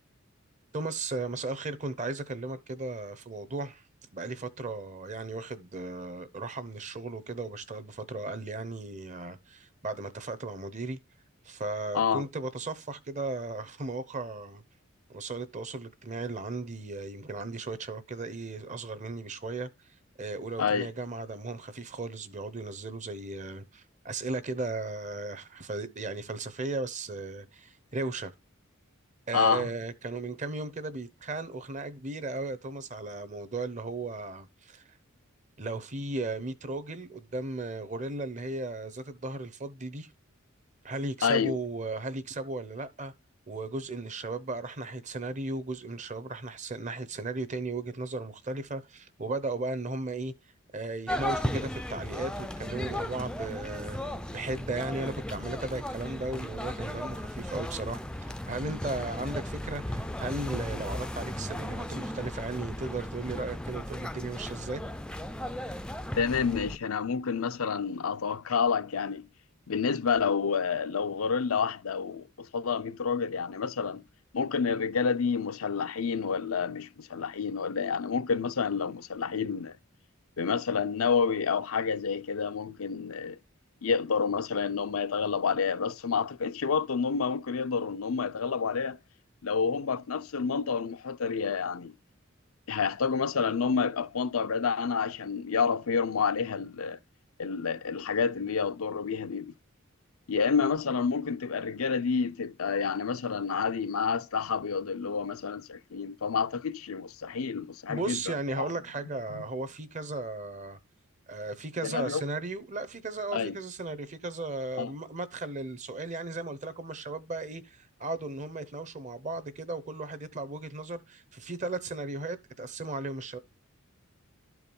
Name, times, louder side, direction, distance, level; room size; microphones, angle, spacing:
voice 1, 0.7-3.8 4.1-11.0 11.4-14.6 15.1-19.7 20.2-28.3 29.3-34.8 35.6-40.1 40.8-43.1 43.5-50.3 50.7-64.8 107.9-110.8 111.3-123.4, right 2 dB, 35° right, 0.8 m, -36 dB
voice 2, 11.9-12.2 20.6-20.9 29.3-29.7 41.2-41.6 66.1-69.3 69.7-74.0 74.3-79.8 80.4-83.4 83.8-89.0 89.4-91.9 92.7-97.0 97.4-99.5 100.3-108.2 108.6-108.7 109.3-109.4 111.8-112.2 113.3-113.5 114.8-114.9, left 6 dB, 80° left, 0.6 m, -29 dB
sound 1, 51.1-66.8, left 1 dB, 5° left, 0.4 m, -36 dB
12.0 x 4.7 x 5.4 m
head